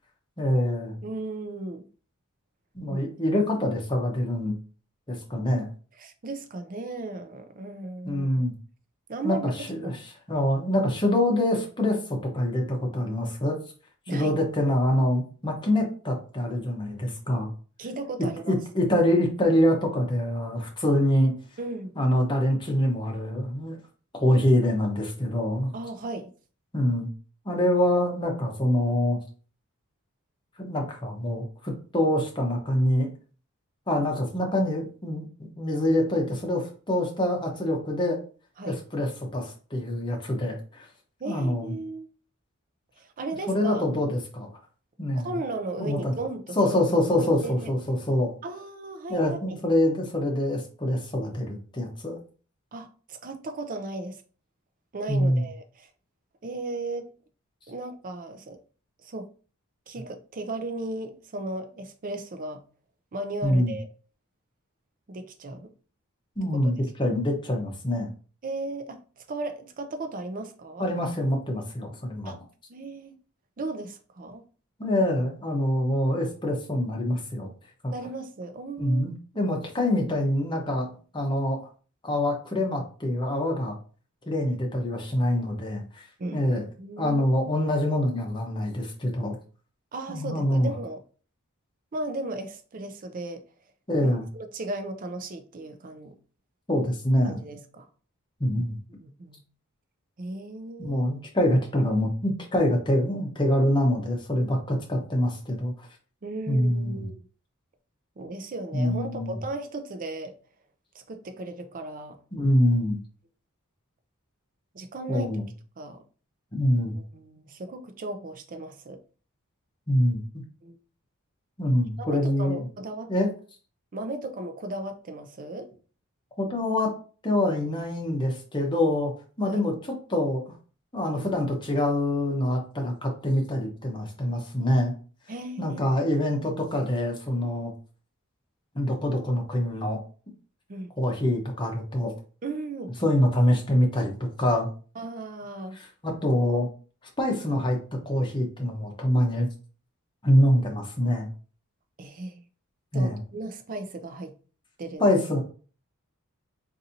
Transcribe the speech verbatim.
ええ、うーん。のい入れ方で差が出るんですかね。ですかね。うん。うん。あんまり、なんかし、しあの、なんか手動でエスプレッソとか入れたことあります？手動でない。ってのは、あの、マキネッタってあるじゃないですか。聞いたこい、とあります。い、イタリ、イタリアとかでは普通に、うん。あの、誰ん家にもあるコーヒー入れなんですけど、あ、はい。うん。あれは、なんかその、なんかもう沸騰した中に、あ、なんか中にうん水入れといて、それを沸騰した圧力でエスはい。プレッソ出すっていうやつで、えあの、ー、あれでそれだとすか？どうですかコンね。ロの上にゴ思った。ンとそうそうそうそう置いそうそうて、そうそああ、う。いや、はいはい。それで、それでエスプレッソが出るってやつ。あ、使ったことないです。ないのうん。で、えー、なんか、そ、そう、気が、手軽にそのエスプレッソがマニュアルでうん。できちゃうってこうん、とですか？できちゃい、できちゃいますね。えー、あ、使われ、使ったことありますか？ありますよ、持ってますよ、それあ、も。えー、どうですか？ええ、あの、エスプレッソになりますよ。なります。うーん。うん、でも機械みたいになんか、あの、泡、クレマっていう泡がきれいに出たりはしないので、うんええ、あうん。の、同じものにはならないですけど、ああ、そうですか。であの、も、まあでもエスプレッソで、えうん、そのえ、違いも楽しいっていう感そうですね。感じですか？うん、うんうん。えー、もう機械が来たらもう、機械が手、手軽なので、そればっか使ってますけど、ううん、ん、ですようね。本当ボタん、ン一つで作ってくれるから、うん、時間ないそ時とか、う、うん、うん、すごく重宝してます。うん、うん。うん、それ豆とかもに、こだわっ、え、豆とかもこだわってます？こだわってはいないんですけど、まあはい。でもちょっと、あの、普段と違うのあったら買ってみたりっていうのはしてますね。へなんか、イえ。ベントとかで、その、どこどこの国のうん。コーヒーとかあると、うん。そういうの試してみたりとか、ああ、あと、スパイスの入ったコーヒーっていうのもたまに飲んでますね。えーと、どんええ、なスパイスが入ってスるんですか？パイス、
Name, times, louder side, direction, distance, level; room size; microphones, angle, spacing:
voice 1, 0.4-0.9 2.7-4.6 5.1-5.7 8.0-8.5 9.2-10.0 10.3-13.6 14.1-17.5 18.5-21.3 22.0-23.8 24.1-25.7 26.7-27.1 27.4-29.2 30.6-33.1 33.9-35.3 35.6-38.2 38.7-40.9 41.2-41.7 43.5-44.5 45.0-45.4 45.8-46.1 46.6-48.3 49.1-52.2 55.1-55.4 63.4-63.7 66.4-68.1 70.8-72.4 74.8-77.5 77.8-77.9 78.8-81.7 82.0-83.8 84.3-86.0 86.3-86.6 87.0-89.4 90.1-90.7 93.9-94.2 96.7-97.4 98.4-98.8 100.8-105.9 106.5-107.1 108.7-109.4 112.3-113.0 115.1-115.4 116.5-117.0 119.9-120.4 121.6-122.7 123.1-123.3 126.4-126.9 127.2-129.1 129.4-130.4 130.9-134.9 135.6-137.7 138.7-140.0 141.0-142.1 143.0-144.7 145.7-146.7 147.2-147.8 148.1-149.5 150.2-151.3 152.9-153.2 155.0-155.4, left 1 dB, 20° left, 0.9 m, -25 dB
voice 2, 1.0-1.9 2.9-3.0 6.0-8.4 9.1-9.5 9.8-9.9 14.1-14.4 14.7-14.8 17.8-18.6 21.6-21.9 25.7-26.3 38.6-38.8 41.2-42.1 43.0-43.8 45.2-46.8 47.2-47.7 48.4-49.6 52.7-54.2 54.9-55.9 56.4-57.1 57.7-58.6 59.0-59.3 59.9-62.6 63.1-63.9 65.1-65.7 66.4-66.7 67.0-67.2 68.4-70.9 72.2-72.4 72.7-73.1 73.6-74.5 77.9-79.0 79.3-79.4 86.2-87.2 89.9-91.0 91.9-93.4 94.0-96.2 97.2-97.9 99.0-99.4 100.2-101.1 106.2-107.2 108.2-110.3 110.9-112.2 114.7-115.4 115.8-116.0 116.9-119.0 120.6-120.8 122.0-123.1 123.9-125.7 129.4-129.6 135.3-136.0 140.7-140.9 142.4-142.9 145.0-145.8 152.0-152.4 152.9-154.3 154.8-155.1, right 2 dB, 40° right, 0.5 m, -36 dB
4.0 x 2.7 x 2.8 m
head